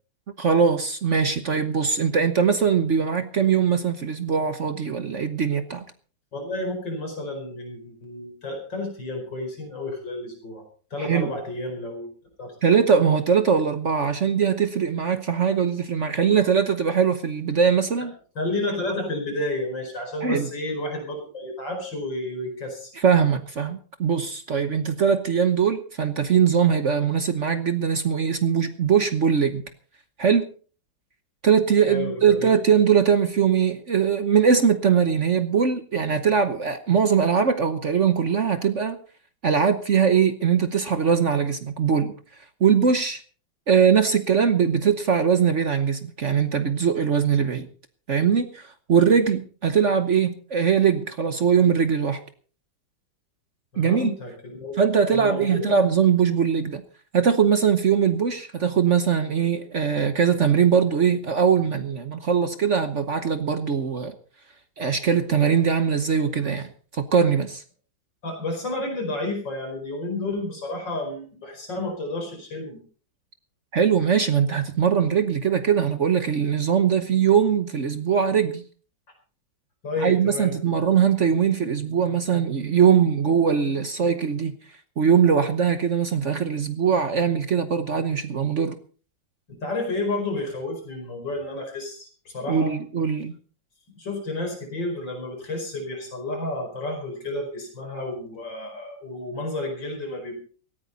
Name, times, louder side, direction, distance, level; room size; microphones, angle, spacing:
voice 1, 0.4-5.8 11.0-11.3 12.6-18.1 20.2-20.5 23.0-29.6 30.2-30.5 31.4-39.0 39.4-42.1 42.6-43.2 43.7-47.7 48.1-52.2 53.8-54.1 54.8-56.8 57.1-64.1 64.8-67.6 73.7-78.6 80.0-84.5 85.0-88.8 92.5-93.3, right 7 dB, 45° right, 1.1 m, -21 dB
voice 2, 6.3-10.6 10.9-12.1 12.4-12.5 18.4-22.9 31.9-32.5 53.7-54.7 55.1-55.8 68.2-72.8 79.8-80.5 89.5-92.7 94.0-100.4, left 2 dB, 75° left, 5.5 m, -31 dB
18.0 x 14.5 x 4.1 m
omnidirectional pair, 2.0 m